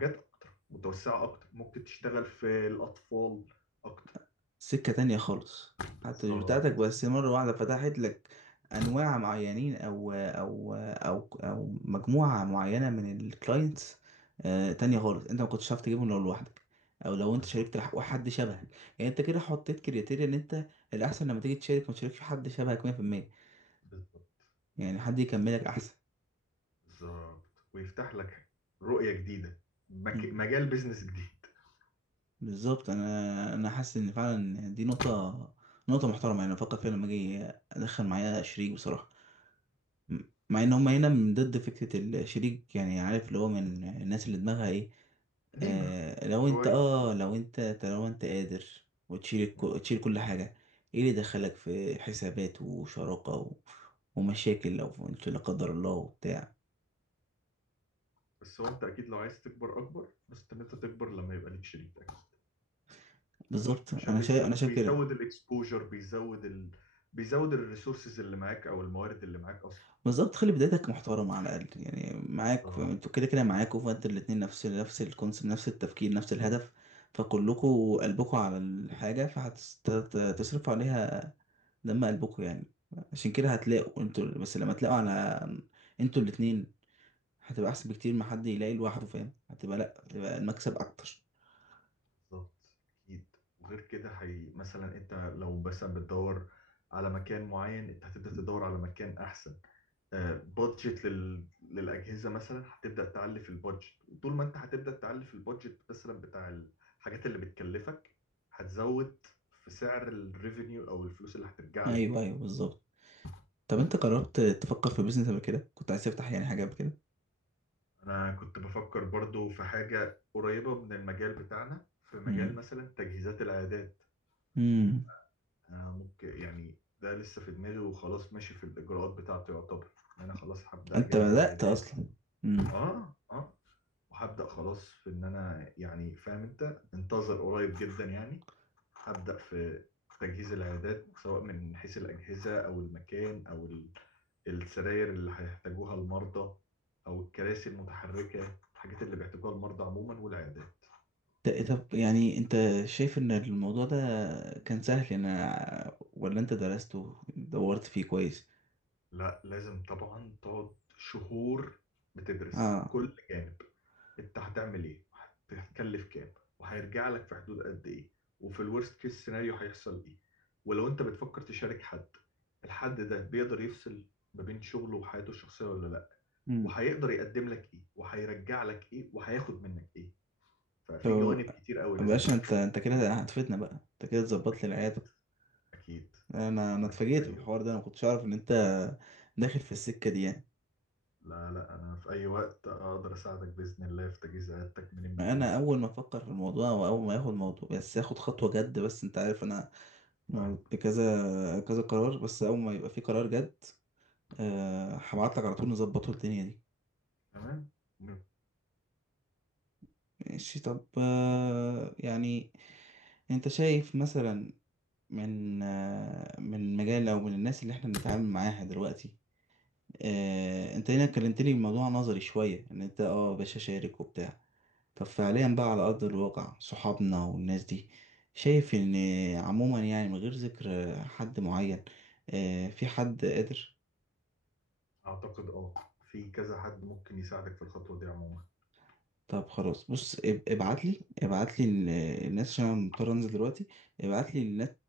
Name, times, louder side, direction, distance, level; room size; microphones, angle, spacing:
voice 1, 0.0-3.5 3.8-4.0 5.8-6.6 8.7-8.9 17.6-17.7 23.9-24.0 26.9-27.4 27.7-28.4 28.8-29.5 29.9-31.3 35.0-35.1 45.5-45.9 46.5-46.8 49.6-49.7 58.4-62.2 63.6-63.7 64.0-64.3 64.6-66.8 67.1-69.8 71.4-71.5 72.6-72.9 92.3-92.4 93.1-93.2 93.6-96.6 96.9-99.5 100.1-106.7 107.0-108.0 108.5-109.1 109.6-112.0 118.0-121.8 122.1-123.9 125.1-125.2 125.7-126.7 127.0-129.9 130.2-131.8 132.6-133.5 134.1-138.4 139.0-139.8 140.2-144.1 144.5-146.5 147.1-151.0 159.1-160.7 161.0-161.7 162.1-162.6 162.9-163.5 164.2-166.3 166.6-168.0 168.4-170.1 170.7-172.0 172.6-174.0 174.3-176.0 176.6-180.1 180.9-182.3 184.7-184.8 185.9-186.0 186.8-187.4 191.2-195.5 200.3-200.6 207.3-207.7 208.0-208.2 235.0-235.8 236.1-238.4, left 2 dB, 60° left, 1.9 m, -38 dB
voice 2, 4.6-5.7 6.0-16.4 17.0-20.7 20.9-23.2 24.8-25.9 30.1-30.3 32.4-35.3 35.6-39.3 40.1-40.2 40.5-44.9 45.6-48.8 49.1-50.5 50.9-53.9 54.2-56.4 62.9-63.0 63.5-64.9 70.0-81.3 81.8-82.6 82.9-85.6 86.0-86.7 87.4-89.3 89.6-91.1 91.7-91.8 98.3-98.4 111.8-112.7 113.1-113.2 113.7-115.6 115.9-116.9 122.3-122.6 124.5-125.0 130.9-132.1 132.4-132.7 151.4-158.4 162.5-162.9 164.0-164.1 176.5-176.7 181.0-181.4 182.0-183.8 184.1-184.9 186.3-190.3 195.2-200.0 200.3-203.7 204.4-206.5 210.2-214.5 215.1-219.1 220.0-223.9 224.2-224.3 225.0-228.1 228.4-233.7 239.3-244.7, right 2 dB, 35° right, 0.9 m, -31 dB
8.0 x 7.0 x 2.4 m
head